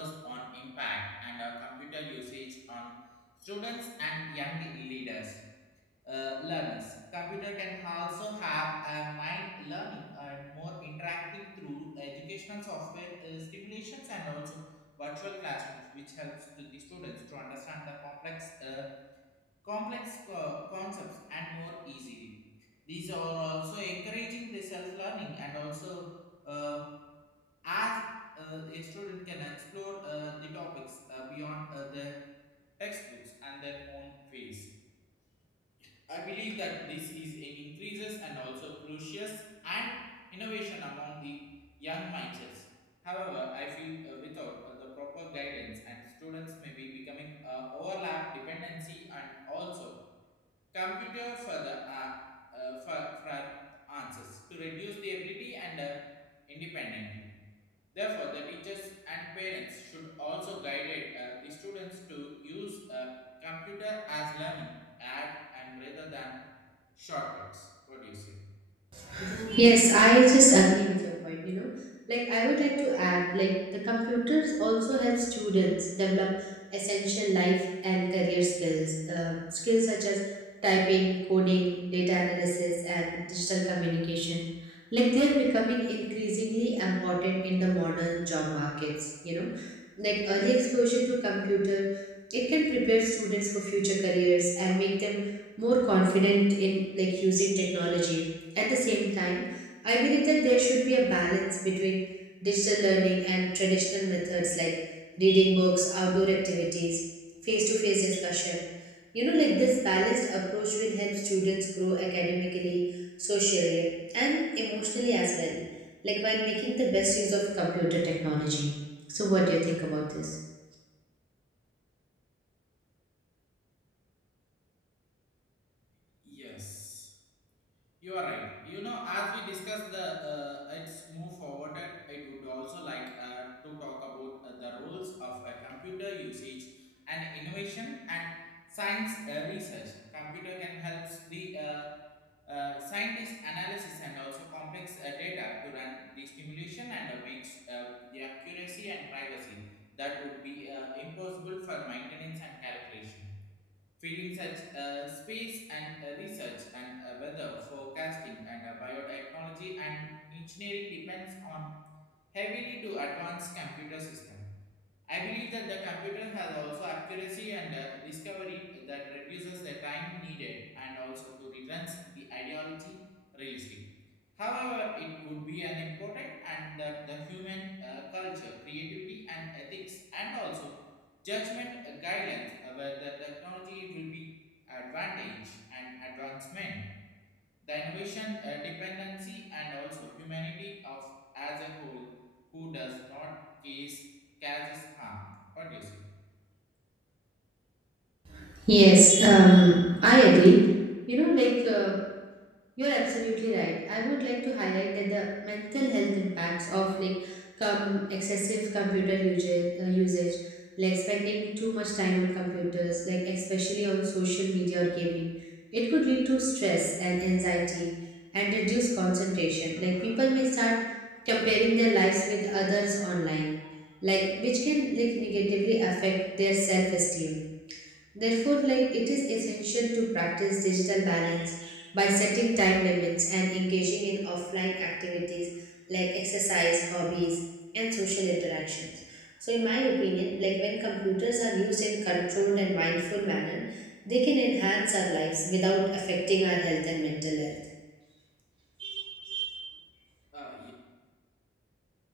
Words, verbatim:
on impact and uh, computer usage on students and young leaders. Uh, learners. Computer can also have a mind learning and more interactive through educational software uh, stimulations and also virtual classrooms, which helps to the students to understand the complex uh, complex uh, concepts and more easily. These are also encouraging the self-learning and also uh, as uh, a student can explore uh, the topics uh, beyond uh, the textbooks and their own pace. I believe that this is a increases and also crucial and innovation among the young minds. However, I feel uh, without uh, the proper guidance and students may be becoming uh, overlap dependency and also computer for the uh, uh, for, for answers to reduce the ability and uh, independently. Therefore, the teachers and parents should also guide uh, the students to use uh, computer as learning aid and rather than shortcuts. What do you say? Yes, I just agree with your point, you know. Like I would like to add, like the computers also help students develop essential life and career skills. Uh, skills such as typing, coding, data analysis, and digital communication. Like they're becoming increasingly important in the modern job markets, you know. Like early exposure to computer, it can prepare students for future careers and make them more confident in like using technology. At the same time, I believe that there should be a balance between digital learning and traditional methods like reading books, outdoor activities, face-to-face discussion. You know, like this balanced approach will help students grow academically, socially, and emotionally as well. Like while making the best use of computer technology. So, what do you think about this? Yes. You are right. You know, as we discussed the, uh, let's move forward. I would also like uh, to talk about uh, the roles of a computer usage and innovation and science uh, research. Computer can help the uh, uh, scientist analysis and also complex uh, data to run the stimulation and uh, makes uh, the accuracy and privacy that would be uh, impossible for maintenance and calculation. Feeding such uh, space and uh, research and uh, weather forecasting and uh, biotechnology and engineering depends on heavily to advanced computer system. I believe that the computer has also accuracy and uh, discovery that reduces the time needed and also to returns the ideology realistic. However, it would be an important and that the human uh, culture, creativity and ethics and also judgment uh, guidelines uh, where the technology will be advantage and advancement. The innovation uh, dependency and also humanity of as a whole who does not case causes harm. What do you say? Yes, um, I agree. You know, like uh, you're absolutely right. I would like to highlight that the mental health impacts of like com- excessive computer usage, uh, usage, like spending too much time on computers, like especially on social media or gaming, it could lead to stress and anxiety and reduce concentration. Like people may start comparing their lives with others online, like which can like negatively affect their self-esteem. Therefore, like it is essential to practice digital balance by setting time limits and engaging in offline activities like exercise, hobbies, and social interactions. So, in my opinion, like when computers are used in controlled and mindful manner, they can enhance our lives without affecting our health and mental health. Uh,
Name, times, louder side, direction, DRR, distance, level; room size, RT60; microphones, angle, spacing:
voice 1, 0.0-3.0 3.4-5.4 6.0-14.6 15.0-18.9 19.6-22.3 22.9-26.1 26.4-26.9 27.6-32.2 32.8-34.7 35.8-42.6 43.0-50.0 50.7-53.6 53.9-56.0 56.5-57.3 58.0-64.7 65.0-66.4 67.0-68.4 126.2-127.1 128.0-138.4 138.7-142.0 142.5-149.6 149.9-153.4 154.0-161.7 162.3-164.5 165.1-173.0 173.3-173.8 174.4-180.8 181.2-184.3 184.7-186.9 187.7-192.1 192.5-194.0 194.4-196.0 219.7-220.8 250.3-250.7, left 1 dB, 40° left, -1 dB, 0.5 m, -40 dB
voice 2, 68.9-71.7 72.1-73.5 73.8-76.3 76.7-77.6 77.8-80.2 80.6-84.5 84.9-88.9 89.2-89.7 90.0-92.0 92.3-95.2 95.6-102.0 102.4-104.7 105.2-107.0 107.4-108.7 109.1-112.8 113.2-113.9 114.1-115.6 116.0-118.8 119.1-120.4 198.3-200.6 201.1-202.0 202.8-210.4 210.8-215.3 215.7-217.9 218.3-220.7 221.3-223.6 224.0-227.5 228.1-235.5 235.9-237.3 237.7-247.6 248.8-249.6, right 2 dB, 30° right, -3 dB, 0.5 m, -26 dB
5.5 x 2.4 x 2.5 m, 1.3 s
head